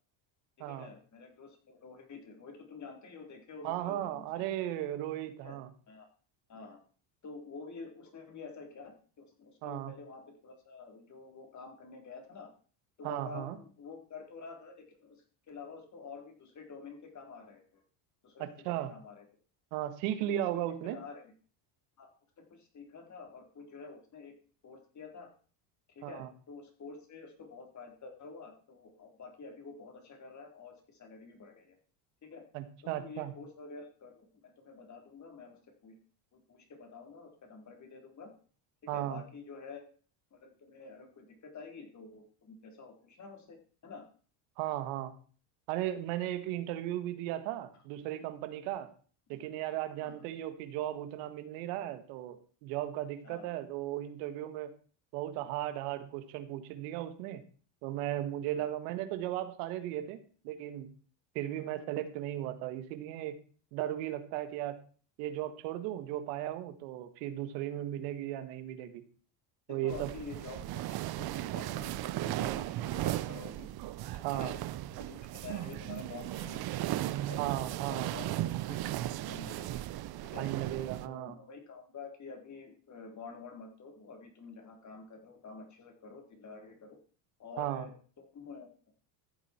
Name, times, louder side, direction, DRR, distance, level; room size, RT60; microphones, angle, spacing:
voice 1, 0.6-4.5 5.4-5.6 5.9-6.1 6.5-6.8 7.2-12.5 13.0-17.8 18.2-19.2 20.2-21.3 22.0-22.1 22.4-24.3 24.6-25.3 26.0-31.8 32.2-32.4 32.8-36.0 36.3-38.3 38.9-39.8 40.3-44.0 50.0-50.2 53.2-53.5 69.7-73.7 74.3-74.5 74.9-76.8 77.3-77.4 77.8-78.8 79.2-79.8 80.2-80.5 81.0-87.0 87.4-87.9 88.2-88.7, left 4 dB, 35° left, 4 dB, 3.8 m, -49 dB
voice 2, 3.6-5.7 9.6-9.9 13.0-13.6 18.4-18.9 19.7-21.0 26.0-26.3 32.5-33.3 38.9-39.2 44.6-45.1 45.7-48.9 49.3-52.4 52.6-54.7 55.1-57.4 57.8-60.2 60.4-60.9 61.4-63.4 63.7-64.8 65.2-69.0 69.7-70.1 74.2-74.5 77.4-78.1 80.4-81.3 87.6-87.9, right 13 dB, 85° right, 10 dB, 1.8 m, -36 dB
sound 1, 69.9-81.1, right 14 dB, 50° right, 0.8 m, -36 dB
14.5 x 8.5 x 4.5 m, 0.41 s
cardioid pair, 115°, 48 cm